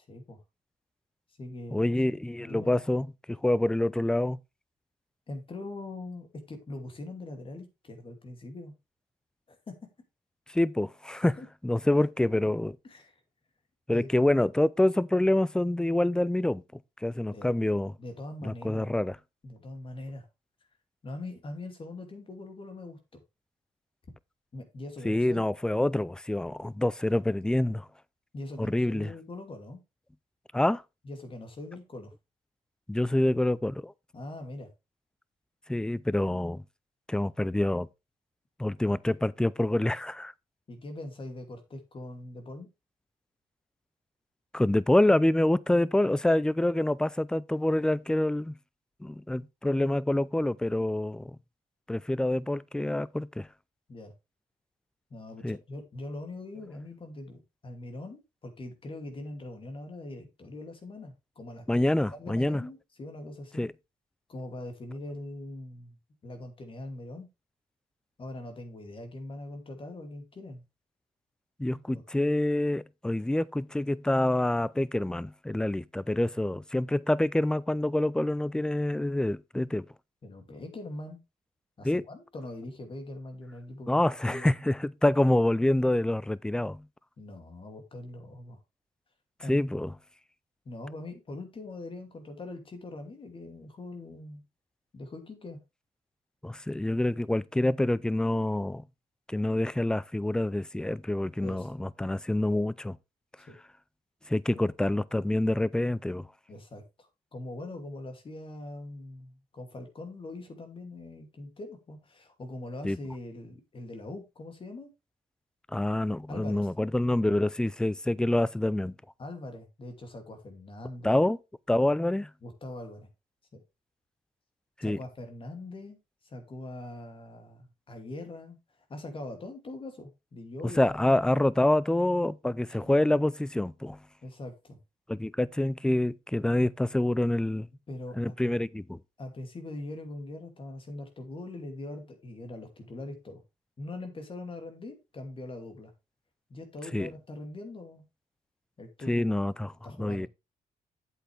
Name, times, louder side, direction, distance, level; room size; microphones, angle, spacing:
voice 1, 0.1-0.4 1.4-2.0 2.4-2.7 5.3-8.7 9.5-9.7 11.4-11.5 12.8-13.1 13.9-14.1 17.3-17.5 18.0-18.9 19.4-20.3 21.0-23.2 24.5-25.4 28.3-29.8 31.0-32.1 34.1-34.7 40.7-42.7 53.9-54.1 55.1-63.7 64.3-66.0 66.2-67.3 68.2-70.6 71.9-72.0 80.2-81.2 81.8-84.0 84.3-84.5 87.2-88.6 89.4-89.7 90.6-94.4 94.9-95.6 101.4-101.7 103.5-103.6 106.5-114.9 116.3-116.7 119.2-121.2 122.4-123.1 123.5-123.6 124.8-126.0 126.2-128.6 128.9-131.1 132.8-132.9 134.2-134.8 137.9-138.6 139.2-143.4 143.8-145.9 146.5-148.0 148.8-149.3 149.6-150.3, left 2 dB, 35° left, 2.6 m, -42 dB
voice 2, 1.7-4.4 10.5-11.4 11.6-12.7 13.9-16.6 17.0-17.9 18.4-19.2 25.0-27.9 28.6-29.1 30.5-30.8 32.9-33.9 35.7-36.6 37.1-37.9 38.6-40.3 44.5-48.5 49.0-51.4 51.9-53.5 55.4-55.6 61.7-62.6 63.6-63.7 71.6-79.9 81.8-82.0 83.9-86.9 89.5-89.9 96.4-98.8 99.3-103.0 104.3-106.3 112.8-113.0 115.7-118.9 121.0-121.4 121.7-122.3 124.8-125.0 130.8-134.0 135.1-137.7 138.2-139.0 146.9-147.1 149.1-149.7 150.0-150.3, left 1 dB, 5° left, 0.4 m, -26 dB
8.3 x 8.2 x 3.4 m
cardioid pair, 100°, 14 cm